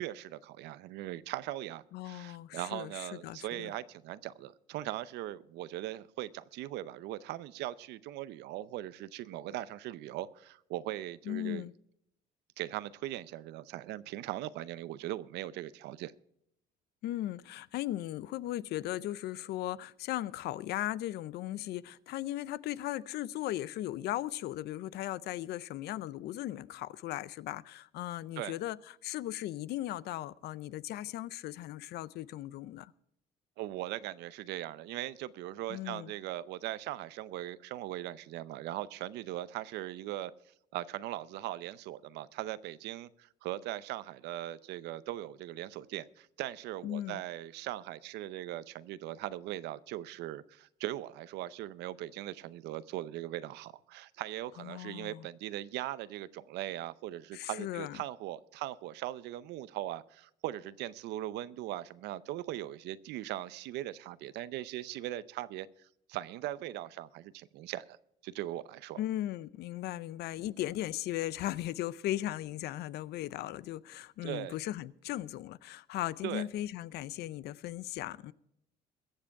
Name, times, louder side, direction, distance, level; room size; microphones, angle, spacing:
voice 1, 0.0-11.6 12.6-16.1 28.4-28.5 33.6-40.3 40.7-68.0 68.2-69.0 74.2-74.5 76.2-76.5, right 14 dB, 85° right, 0.6 m, -40 dB
voice 2, 1.9-3.7 11.3-11.7 17.0-32.9 35.7-36.1 46.8-47.2 54.6-55.3 57.3-58.0 69.0-78.3, left 14 dB, 75° left, 0.6 m, -37 dB
21.5 x 7.6 x 4.7 m
cardioid pair, 110°, 17 cm